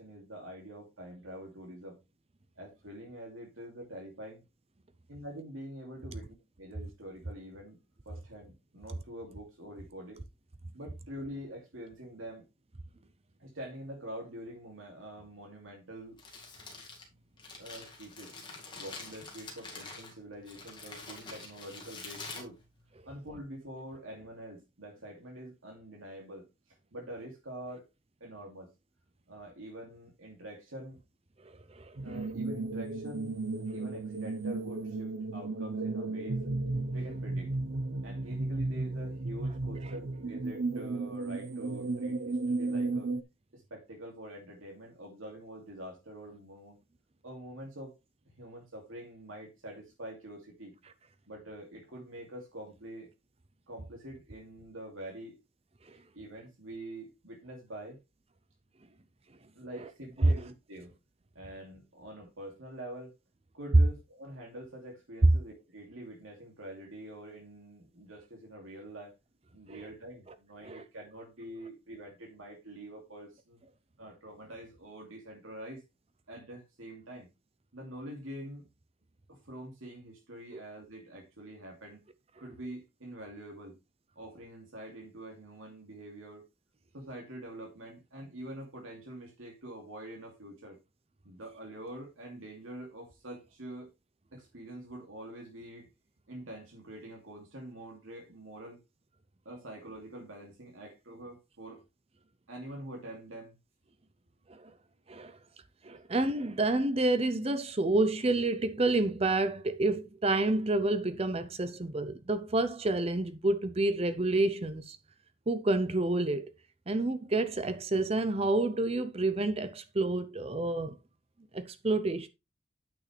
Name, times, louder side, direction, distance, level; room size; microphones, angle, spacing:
voice 1, 0.0-2.0 2.6-4.4 5.1-7.8 8.0-10.2 10.7-12.5 13.4-16.2 17.6-18.3 18.7-22.6 23.1-26.5 26.9-27.9 28.2-28.7 29.3-31.0 32.0-33.4 33.7-36.5 36.9-37.5 38.0-43.1 43.5-46.8 47.2-48.0 48.4-50.7 51.3-53.1 53.7-55.4 56.1-58.0 59.5-60.9 61.3-63.2 63.5-69.1 69.5-73.6 74.0-75.8 76.3-77.3 77.7-78.7 79.3-82.0 82.4-83.8 84.2-86.5 86.9-90.8 91.2-93.9 94.3-95.9 96.3-98.8 99.4-101.8 102.5-103.6, right 1 dB, 85° right, 2.6 m, -45 dB
Crumpling crinkling, 16.0-23.3, left 3 dB, 25° left, 2.1 m, -47 dB
sound 1, 32.0-43.2, right 3 dB, 65° right, 0.8 m, -34 dB
voice 2, 105.8-115.0 115.5-116.5 116.9-121.0 121.5-122.3, right 2 dB, 30° right, 0.6 m, -29 dB
8.9 x 6.2 x 3.3 m
head